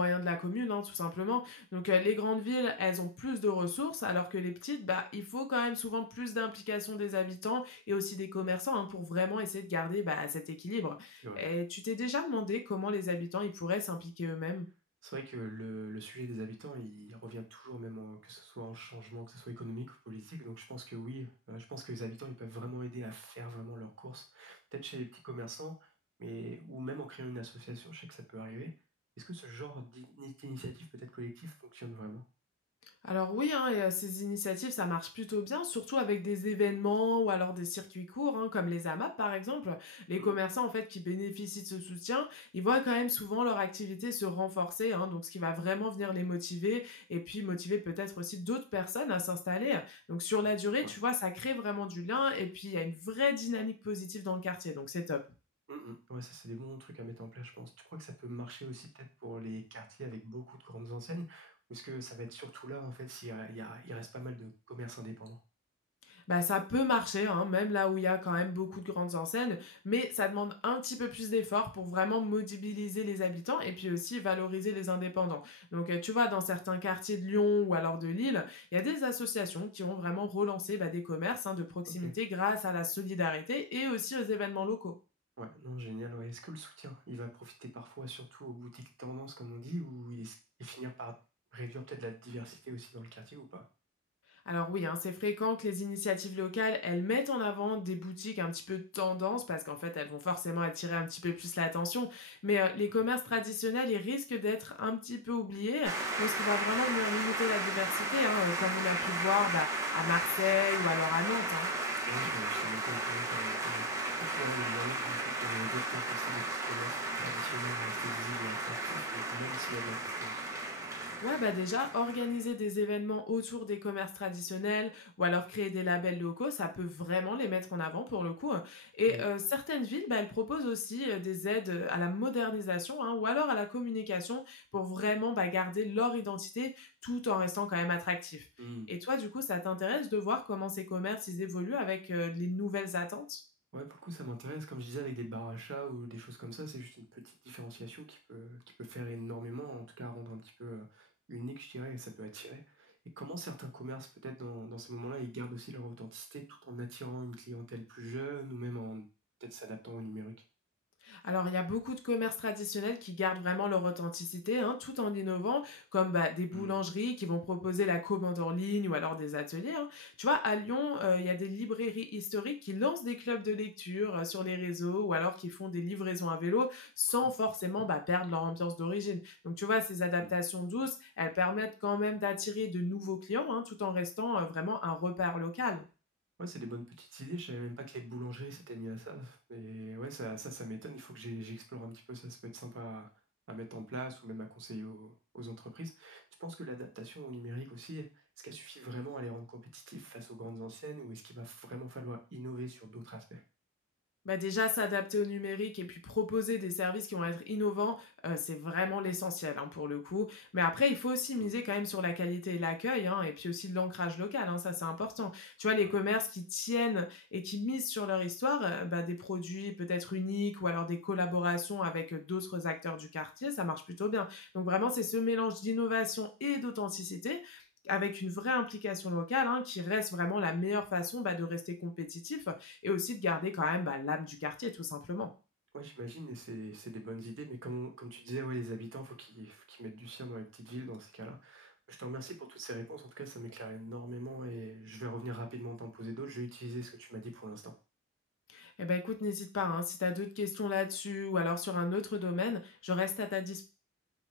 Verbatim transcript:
moyens de la commune, hein, tout simplement. Donc, heu, les grandes villes, elles ont plus de ressources, alors que les petites, bah, il faut quand même souvent plus d'implication des habitants et aussi des commerçants, hein, pour vraiment essayer de garder, bah, cet équilibre. C'est vrai. Et tu t'es déjà demandé comment les habitants, ils pourraient s'impliquer eux-mêmes? C'est vrai que le le sujet des habitants, il revient toujours même en que ce soit en changement, que ce soit économique ou politique, donc je pense que oui, heu, je pense que les habitants, ils peuvent vraiment aider à faire vraiment leurs courses. Peut-être chez les petits commerçants, mais ou même en créant une association, je sais que ça peut arriver. Est-ce que ce genre d'i d'initiative peut-être collective fonctionne vraiment? Alors oui, hein, et heu, ces initiatives, ça marche plutôt bien, surtout avec des événements ou alors des circuits courts, hein, comme les A M A P par exemple. Les Mmh. commerçants, en fait, qui bénéficient de ce soutien, ils voient quand même souvent leur activité se renforcer, hein, donc ce qui va vraiment venir les motiver et puis motiver peut-être aussi d'autres personnes à s'installer. Donc sur la durée, Ouais. tu vois, ça crée vraiment du lien et puis il y a une vraie dynamique positive dans le quartier, donc c'est top. Mmh mh. Ouais, ça, c'est des bons trucs à mettre en place, je pense. Tu crois que ça peut marcher aussi peut-être pour les quartiers avec beaucoup de grandes enseignes? Ou est-ce que ça va être surtout là, en fait, s'il y a il y a il reste pas mal de commerces indépendants? Bah, ça peut marcher, hein, même là où il y a quand même beaucoup de grandes enseignes, mais ça demande un petit peu plus d'efforts pour vraiment mobiliser les habitants et puis aussi valoriser les indépendants. Donc, heu, tu vois, dans certains quartiers de Lyon ou alors de Lille, il y a des associations qui ont vraiment relancé, bah, des commerces, hein, de OK. proximité grâce à la solidarité et aussi aux événements locaux. Ouais, non, génial, ouais. Est-ce que le soutien, il va profiter parfois surtout aux boutiques tendance, comme on dit, ou il s et finir par réduire peut-être la diversité aussi dans le quartier ou pas? Alors oui, hein, c'est fréquent que les initiatives locales, elles mettent en avant des boutiques un petit peu de tendance parce qu'en fait, elles vont forcément attirer un petit peu plus l'attention. Mais euh, les commerces traditionnels, ils risquent d'être un petit peu oubliés. Donc ce qui va vraiment venir limiter la diversité, hein, euh, comme on a pu le voir bah, à Marseille ou alors à Nantes, hein. Ouais, je me j'étais même pas au courant pour le coup. Est-ce qu'on pourrait améliorer du coup pour d'autres aussi les petits commerces traditionnels à rester visibles et attractifs, et même s'il y a de la concurrence? Ouais, bah déjà, organiser des événements autour des commerces traditionnels ou alors créer des labels locaux, ça peut vraiment les mettre en avant pour le coup. Et Ouais. euh, certaines villes, bah, elles proposent aussi euh, des aides à la modernisation hein, ou alors à la communication pour vraiment bah, garder leur identité tout en restant quand même attractif. Mmh. Et toi, du coup, ça t'intéresse de voir comment ces commerces ils évoluent avec euh, les nouvelles attentes? Ouais, pour le coup, ça m'intéresse. Comme je disais, avec des bars à chat ou des choses comme ça, c'est juste une petite différenciation qui peut, qui peut faire énormément, en tout cas rendre un petit peu euh, unique, je dirais, et ça peut attirer. Et comment certains commerces, peut-être dans, dans ces moments-là, ils gardent aussi leur authenticité tout en attirant une clientèle plus jeune ou même en peut-être s'adaptant au numérique. Alors, il y a beaucoup de commerces traditionnels qui gardent vraiment leur authenticité, hein, tout en innovant, comme bah, des Hmm. boulangeries qui vont proposer la commande en ligne ou alors des ateliers, hein. Tu vois, à Lyon, euh, il y a des librairies historiques qui lancent des clubs de lecture euh, sur les réseaux ou alors qui font des livraisons à vélo sans forcément bah, perdre leur ambiance d'origine. Donc, tu vois, ces adaptations douces, elles permettent quand même d'attirer de nouveaux clients, hein, tout en restant euh, vraiment un repère local. Ouais, c'est des bonnes petites idées. Je savais même pas que les boulangeries s'étaient mis à ça. Et ouais, ça, ça, ça m'étonne. Il faut que j'ai- j'explore un petit peu ça. Ça peut être sympa à, à mettre en place ou même à conseiller aux, aux entreprises. Tu penses que l'adaptation au numérique aussi, est-ce qu'elle suffit vraiment à les rendre compétitifs face aux grandes anciennes ou est-ce qu'il va vraiment falloir innover sur d'autres aspects? Bah, déjà s'adapter au numérique et puis proposer des services qui vont être innovants, heu, c'est vraiment l'essentiel, hein, pour le coup. Mais après, il faut aussi miser quand même sur la qualité et l'accueil, hein, et puis aussi de l'ancrage local, hein, ça c'est important. Tu vois, les Ouais. commerces qui tiennent et qui misent sur leur histoire, heu, bah, des produits peut-être uniques ou alors des collaborations avec, heu, d'autres acteurs du quartier, ça marche plutôt bien. Donc vraiment, c'est ce mélange d'innovation et d'authenticité avec une vraie implication locale, hein, qui reste vraiment la meilleure façon, bah, de rester compétitif et aussi de garder quand même, bah, l'âme du quartier tout simplement. Ouais, j'imagine, et c'est c'est des bonnes idées, mais comme, comme tu disais, ouais, les habitants, faut qu'ils faut qu'ils mettent du sien dans les petites villes dans ces cas-là. Je te remercie pour toutes ces réponses. En tout cas, ça m'éclaire énormément et je vais revenir rapidement t'en poser d'autres. Je vais utiliser ce que tu m'as dit pour l'instant. Eh ben, écoute, n'hésite pas, hein, si tu as d'autres questions là-dessus ou alors sur un autre domaine, je reste à ta disposition.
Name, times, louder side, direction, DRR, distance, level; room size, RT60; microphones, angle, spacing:
voice 1, 0.0-14.7 33.0-55.2 66.1-84.9 94.5-111.7 121.2-138.4 138.9-143.4 161.0-185.9 204.3-235.3 248.5-253.6, left 4 dB, 80° left, 6 dB, 0.5 m, -33 dB
voice 2, 15.0-25.9 26.2-28.7 29.2-32.2 40.2-40.3 50.8-50.9 55.7-65.4 81.9-82.1 85.4-90.3 90.6-91.1 91.5-93.7 103.3-103.4 112.0-113.9 114.2-120.4 129.0-129.2 138.6-138.9 143.7-159.1 159.4-160.3 166.5-166.8 177.2-177.3 180.2-180.4 186.4-193.1 193.5-198.1 198.4-203.4 211.4-211.5 215.8-215.9 235.7-247.7, right 1 dB, 65° right, 4 dB, 0.7 m, -43 dB
sound 1, 105.8-122.5, right 2 dB, 15° right, 0.4 m, -35 dB
4.1 x 2.3 x 3.0 m, 0.32 s
head